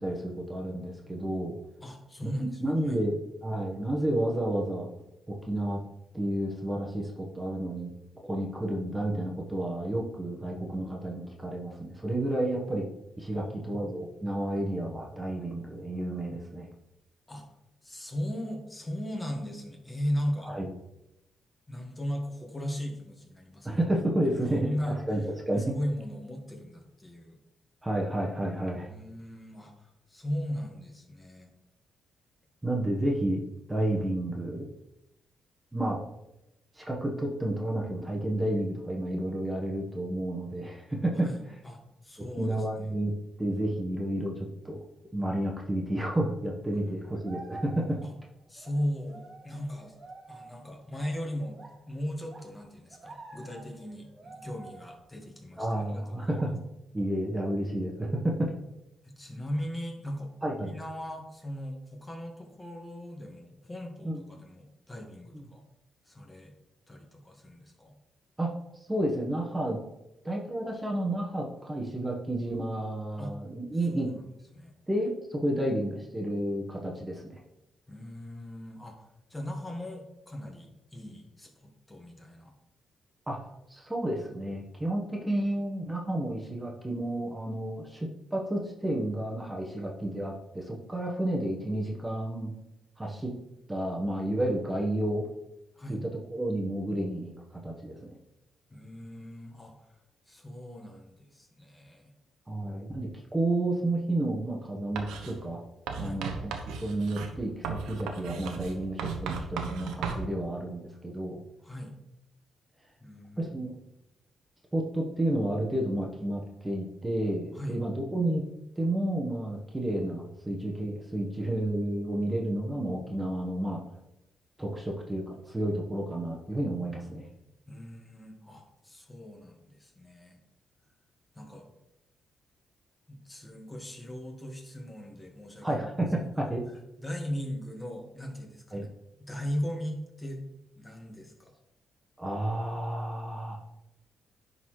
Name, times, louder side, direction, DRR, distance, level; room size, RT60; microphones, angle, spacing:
voice 1, 0.0-1.6 2.2-3.2 3.4-4.9 5.3-5.8 6.1-12.9 13.2-16.7 20.4-20.7 23.6-24.7 25.1-25.6 27.8-28.9 32.6-33.4 33.7-34.6 35.7-36.0 36.8-41.3 42.2-44.8 45.1-48.0 55.6-56.6 56.9-58.5 60.4-60.7 64.0-64.2 65.3-65.4 68.4-68.5 68.9-69.8 70.2-74.1 74.9-77.4 83.3-83.4 83.7-92.5 93.0-93.3 93.7-95.3 95.9-96.0 96.3-98.2 102.5-105.6 105.9-111.4 113.4-113.7 114.7-118.4 118.8-123.8 124.6-127.3 135.6-136.6 138.7-138.9 142.2-143.6, right 1 dB, 15° right, -1 dB, 1.3 m, -31 dB
voice 2, 1.8-3.0 13.3-13.9 17.3-17.4 17.8-20.5 21.7-23.8 24.4-25.0 25.6-27.4 28.9-31.5 41.1-42.9 46.7-47.2 48.0-48.1 48.5-49.9 50.3-51.6 51.9-56.4 59.0-65.6 66.0-66.5 66.9-67.9 73.2-73.4 73.9-74.7 77.9-79.0 79.3-82.5 95.7-96.0 98.7-99.7 100.3-102.1 106.0-106.2 111.6-111.9 113.0-113.5 117.5-117.8 127.7-130.4 131.3-131.7 133.1-136.0 136.3-136.5 137.0-138.9 139.2-140.4 140.8-141.5, equal, 20° left, 1 dB, 1.7 m, -38 dB
Gibbons-Kao Yai National Park, 47.0-48.3 48.5-51.9 52.2-55.2 55.6-56.0 56.3-56.5, right 2 dB, 40° right, 1.5 m, -49 dB
Writing, 105.0-105.3 105.9-110.3, right 5 dB, 90° right, 0.8 m, -36 dB
10.5 x 4.1 x 3.2 m, 0.91 s
supercardioid pair, 65°, 0 cm